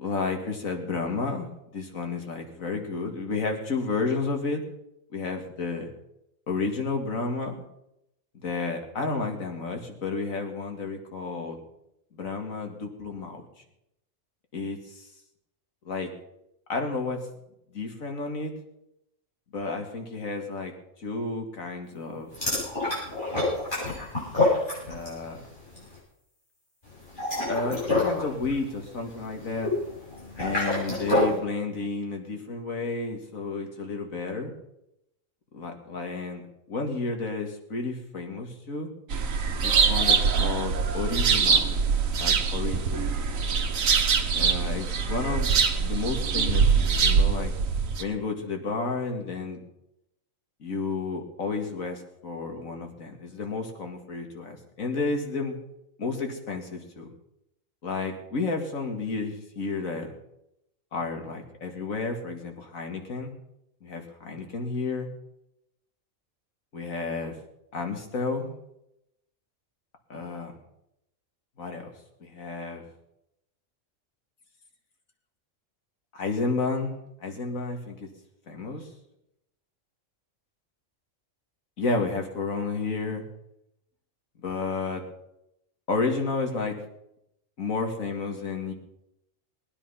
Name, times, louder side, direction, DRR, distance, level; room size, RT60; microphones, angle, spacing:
voice 1, 0.0-4.6 5.1-5.9 6.5-7.6 8.3-11.6 12.1-13.4 14.5-15.0 15.9-16.1 16.7-17.2 17.7-18.5 19.5-20.7 21.0-22.3 24.9-25.4 27.5-29.7 30.4-34.5 35.5-38.9 39.6-41.7 42.2-43.1 44.3-47.5 48.0-49.6 50.6-55.6 56.0-57.1 57.8-60.1 60.9-63.3 63.8-65.1 66.7-67.3 67.7-68.5 70.1-70.6 71.6-71.9 72.2-72.8 76.1-78.1 78.5-78.9 81.8-83.2 84.4-85.0 85.9-86.8 87.6-88.7, left 3 dB, 85° left, 4 dB, 2.5 m, -31 dB
sound 1, 22.3-25.2 25.5-25.8 27.0-31.4, left 2 dB, 40° left, 7.6 m, -27 dB
sound 2, 39.1-48.0, right 6 dB, 90° right, 1.5 m, -23 dB
19.5 x 9.9 x 5.6 m, 0.82 s
omnidirectional pair, 1.4 m